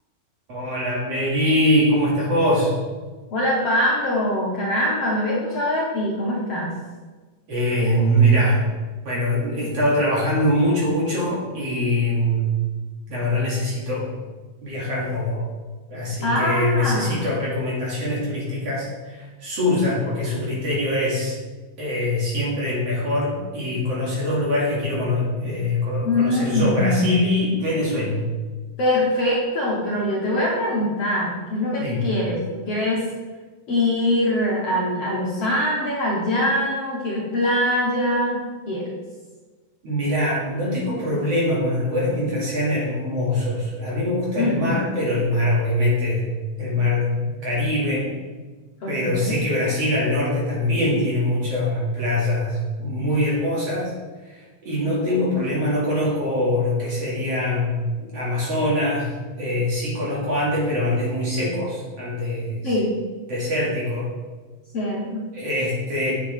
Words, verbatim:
Hola, Mary, ¿cómo estás vos? Hola Pablo, caramba, no había escuchado de ti, ¿cómo estás? Eh, mira, bueno, he estado trabajando mucho, mucho y mm, la verdad necesito viajar un poco. Así que Ah, necesito recomendaciones turísticas suyas porque su criterio es eh, siempre el mejor y conoce dos lugares que quiero cono- eh, co- conocer yo, mm, Brasil y Venezuela. perfecto, pero yo te voy a preguntar, ¿qué es lo que tú Dime. quieres? ¿Tú quieres ir al- a los Andes, al llano? ¿Quieres playa? ¿Qué quieres? Mira, no tengo problema con los lugares mientras sean hermosos. A mí me gusta el Ujú, mar, pero el mar, obviamente, el mar Caribe, pero ok. sé que Brasil al norte también tiene muchas playas muy hermosas y no tengo problema, no conozco lo que sería mm, Amazonas, eh, sí conozco Andes, pero Andes muy secos, Andes Sí, desérticos. cierto. Este,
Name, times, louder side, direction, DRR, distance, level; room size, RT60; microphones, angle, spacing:
voice 1, 0.5-2.7 7.5-8.6 9.0-12.5 13.1-14.1 14.6-15.5 15.9-21.4 21.8-28.2 31.8-32.0 39.8-46.3 46.6-48.1 48.9-53.9 54.3-62.7 63.3-64.1 65.3-66.1, left 1 dB, 45° right, -5 dB, 2.9 m, -23 dB
voice 2, 3.3-6.7 16.2-17.2 26.0-27.2 28.8-33.0 33.7-39.0 44.4-44.8 48.8-49.4 62.6-62.9 64.7-65.2, left 1 dB, 55° left, -5 dB, 1.9 m, -23 dB
8.6 x 8.4 x 3.4 m, 1.3 s
omnidirectional pair, 4.1 m